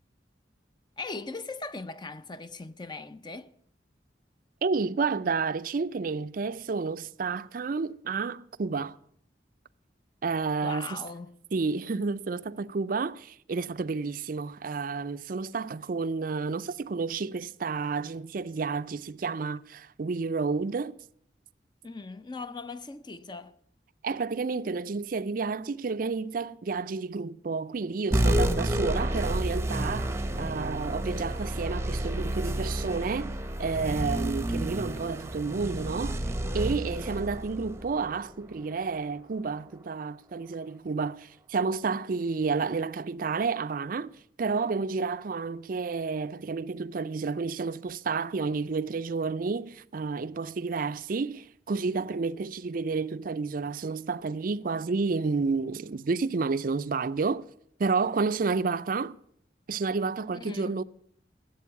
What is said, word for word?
Ehi, dove sei stata in vacanza recentemente? Ehi, guarda, recentemente sono stata a Cuba. Eh, sono sta- Wow, sì, sono stata a Cuba ed è stato bellissimo. Eh, sono stata con, eh, non so se conosci questa agenzia di viaggi, si chiama We Road. mm, no, non l'ho mai sentita. È praticamente un'agenzia di viaggi che organizza viaggi di gruppo, quindi io sono andata da sola, però in realtà eh, ho viaggiato assieme a questo gruppo di persone ehm, che venivano un po' da tutto il mondo, no? E eh, siamo andati in gruppo a scoprire Cuba, tutta, tutta l'isola di Cuba. Siamo stati alla- nella capitale, Havana, però abbiamo girato anche praticamente tutta l'isola, quindi ci siamo spostati ogni due o tre giorni eh, in posti diversi così da permetterci di vedere tutta l'isola. Sono stata lì quasi mm, due settimane se non sbaglio, però quando sono arrivata, sono arrivata qualche Mm. giorno.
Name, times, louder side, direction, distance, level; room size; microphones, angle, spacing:
voice 1, 1.0-3.5 10.6-11.4 21.8-23.6 60.4-60.8, left 3 dB, 25° left, 0.6 m, -39 dB
voice 2, 4.6-9.0 10.2-11.0 11.5-21.0 24.0-57.5 57.8-59.2 59.7-60.8, right 4 dB, 50° right, 0.4 m, -30 dB
sound 1, 28.1-39.0, right 1 dB, 15° right, 0.8 m, -30 dB
15.5 x 7.9 x 8.1 m
head